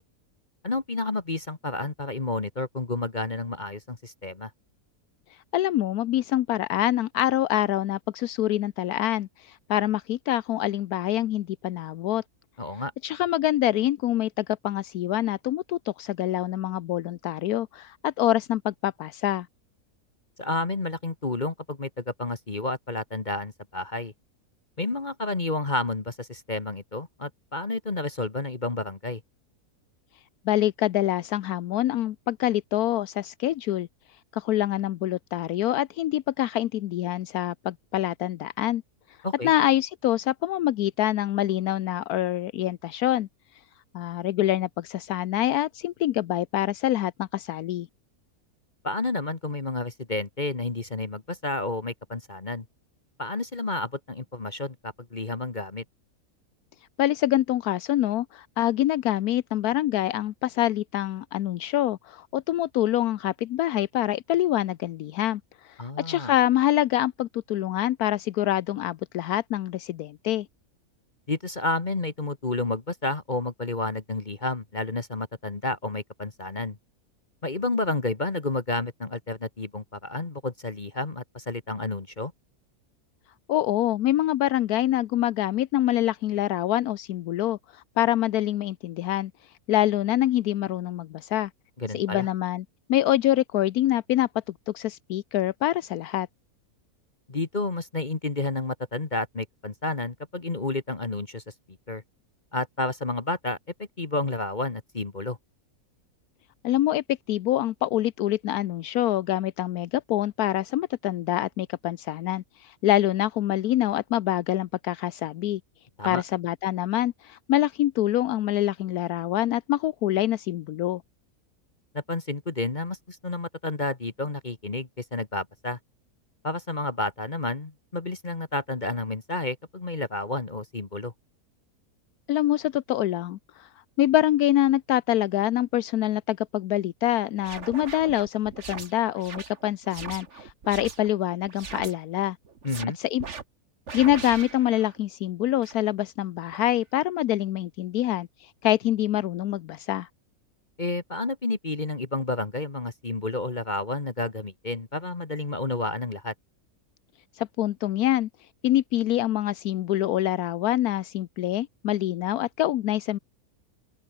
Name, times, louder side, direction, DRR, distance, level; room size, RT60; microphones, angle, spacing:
voice 1, 0.6-4.5 12.6-12.9 20.4-24.1 24.8-29.2 39.2-39.5 48.8-52.6 53.2-55.8 65.8-66.3 71.3-76.8 77.4-82.3 91.8-92.3 97.3-101.4 101.9-102.0 102.5-103.6 104.0-105.4 116.0-116.2 121.9-125.8 126.4-131.1 142.6-143.0 150.8-156.3, left 2 dB, 30° left, 1.7 m, -30 dB
voice 2, 5.5-12.2 12.8-19.5 30.5-33.9 34.3-38.8 39.4-43.3 43.9-47.9 57.0-70.5 83.5-89.3 89.7-91.5 91.9-94.3 94.7-96.3 106.6-115.6 116.0-121.0 132.3-133.7 134.0-142.4 143.0-143.2 143.9-150.1 157.4-158.3 158.6-163.2, left 13 dB, 80° left, 1.2 m, -25 dB
sound 1, 137.4-141.1 141.5-142.0 142.4-142.9 143.2-143.4 143.9-145.0 145.6-145.7 146.5-146.8, right 5 dB, 50° right, 1.9 m, -40 dB
open air
omnidirectional pair, 1.6 m